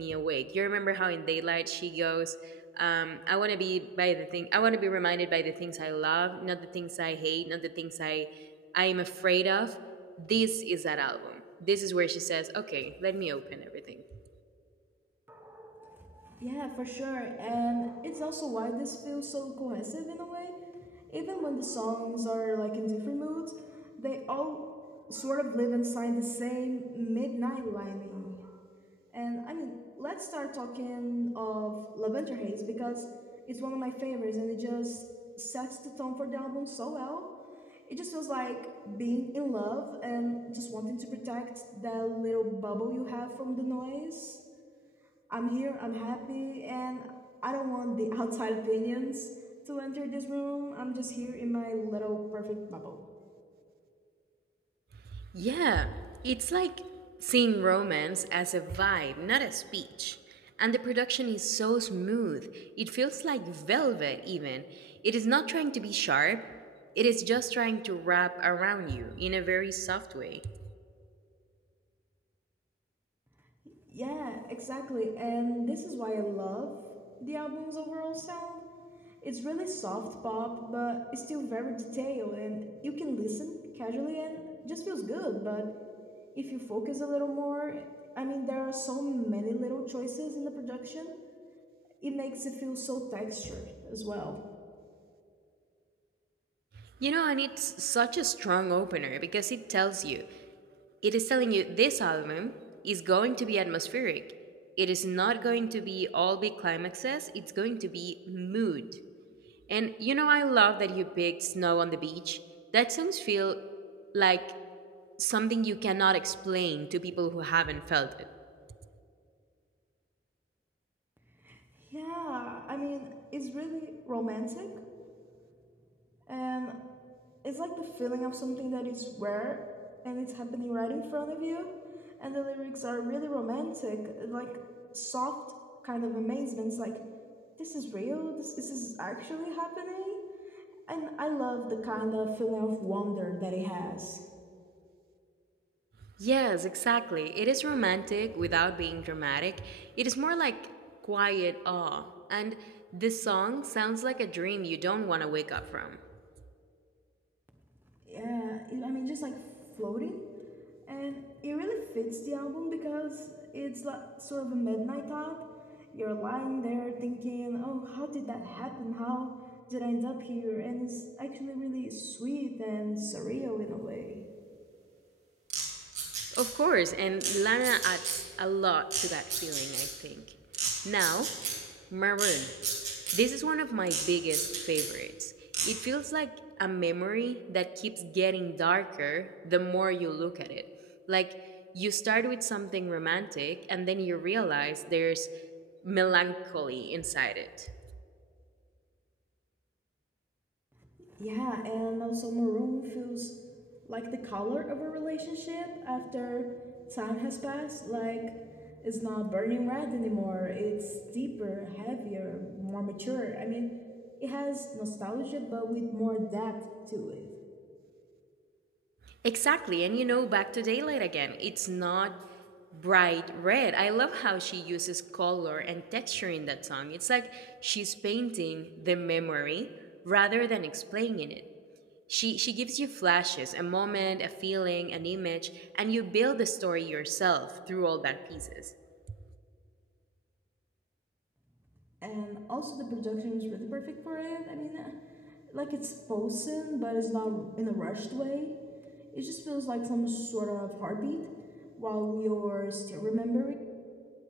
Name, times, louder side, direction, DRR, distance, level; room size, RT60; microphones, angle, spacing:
voice 1, 0.0-8.3 8.7-9.7 10.2-14.0 55.3-55.9 56.2-56.7 57.2-60.2 60.6-66.5 67.0-70.4 97.0-100.4 101.0-102.5 102.8-104.2 104.8-108.8 109.7-112.4 112.7-113.6 114.1-114.4 115.2-118.1 146.2-150.6 151.1-152.6 152.9-156.0 176.4-180.2 180.8-181.3 181.9-182.5 183.1-185.3 185.6-186.3 186.6-190.6 191.1-191.3 191.7-195.3 195.8-197.7 219.2-222.1 222.7-229.7 230.0-231.4 232.1-238.4, right 6 dB, 55° right, 17 dB, 0.3 m, -30 dB
voice 2, 15.3-20.5 21.1-24.6 24.9-28.6 29.1-33.1 33.5-35.0 35.4-37.3 37.7-44.4 45.3-47.1 47.4-49.3 49.7-53.1 73.9-76.8 77.2-78.6 79.2-85.7 86.3-87.8 88.2-91.1 92.0-94.4 121.4-121.6 121.9-124.8 126.3-126.9 127.4-129.7 130.0-131.8 132.2-134.6 134.9-135.4 135.8-137.1 137.6-144.2 158.1-160.2 160.9-165.4 165.9-174.3 201.1-203.4 203.9-213.8 214.2-216.6 216.9-217.3 242.0-245.0 245.3-248.6 249.1-251.3 251.8-253.5, right 1 dB, 10° right, 5 dB, 0.8 m, -35 dB
sound 1, 175.5-175.7 175.9-176.5 177.2-177.3 177.6-178.2 178.9-179.1 179.3-179.9 180.5-180.7 181.0-181.5 182.2-182.3 182.6-183.2 183.9-184.0 184.3-184.9 185.5-185.7, right 6 dB, 40° right, 2.3 m, -31 dB
17.0 x 16.5 x 3.1 m, 2.4 s
head